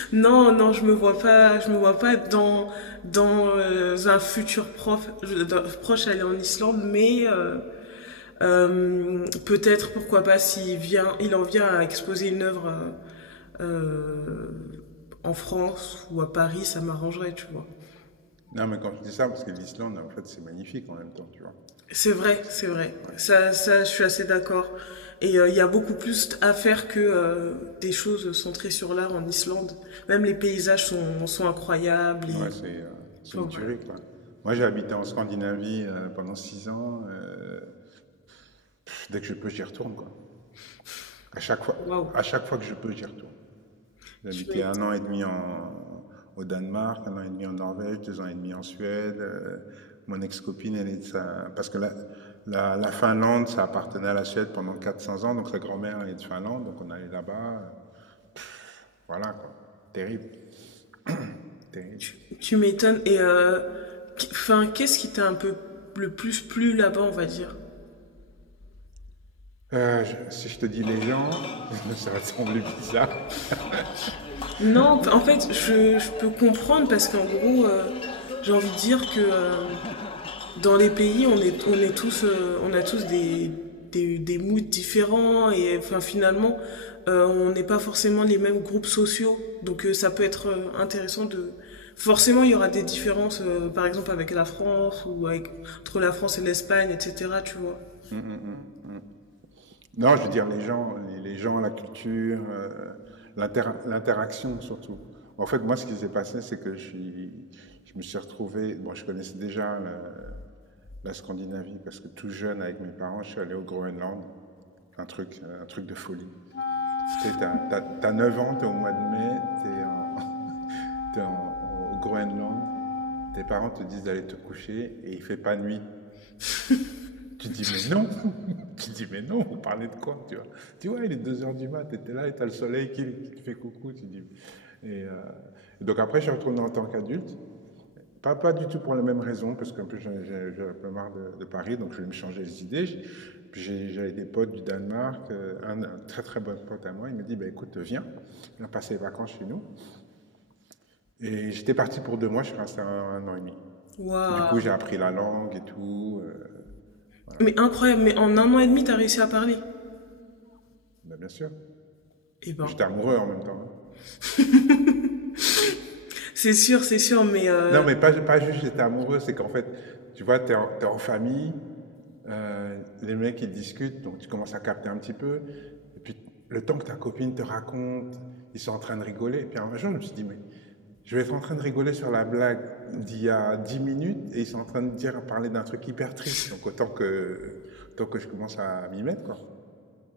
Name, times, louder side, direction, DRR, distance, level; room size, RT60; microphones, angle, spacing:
voice 1, 0.0-12.9 13.5-14.7 15.2-17.6 21.9-32.5 33.4-33.7 40.6-41.1 41.9-42.1 44.3-44.6 62.0-62.1 62.4-63.7 64.2-65.6 66.0-67.5 74.0-74.1 74.4-78.0 78.4-79.8 80.6-83.6 83.9-91.5 92.0-97.8 117.1-117.3 126.4-126.9 127.6-127.9 154.0-154.7 157.4-159.6 162.4-162.8 164.0-165.8 166.1-167.9 186.3-186.5, left 3 dB, 90° left, 11 dB, 0.8 m, -22 dB
voice 2, 18.5-21.5 23.0-23.2 32.3-34.0 34.4-37.7 38.3-38.4 38.9-40.1 41.3-43.3 44.2-46.0 46.4-57.7 58.4-59.5 59.9-60.3 60.5-60.8 61.1-61.4 61.7-62.0 69.7-73.2 73.5-74.2 74.5-75.2 98.1-99.0 99.9-105.0 105.4-110.4 111.0-114.3 115.0-116.3 117.2-122.7 123.3-125.8 127.4-133.2 133.5-135.4 135.8-137.3 138.2-148.1 148.3-150.0 151.2-153.5 154.3-156.6 157.3-157.4 161.0-161.5 162.6-163.7 167.7-171.6 172.2-175.5 176.0-176.1 176.5-178.1 178.5-180.4 181.1-189.4, right 3 dB, 60° right, 10 dB, 0.8 m, -29 dB
sound 1, 70.8-83.4, left 3 dB, 25° left, 0.7 m, -36 dB
Wind instrument woodwind instrument, 116.5-124.2, left 4 dB, 55° left, 0.9 m, -31 dB
28.5 x 16.0 x 7.8 m, 2.4 s
head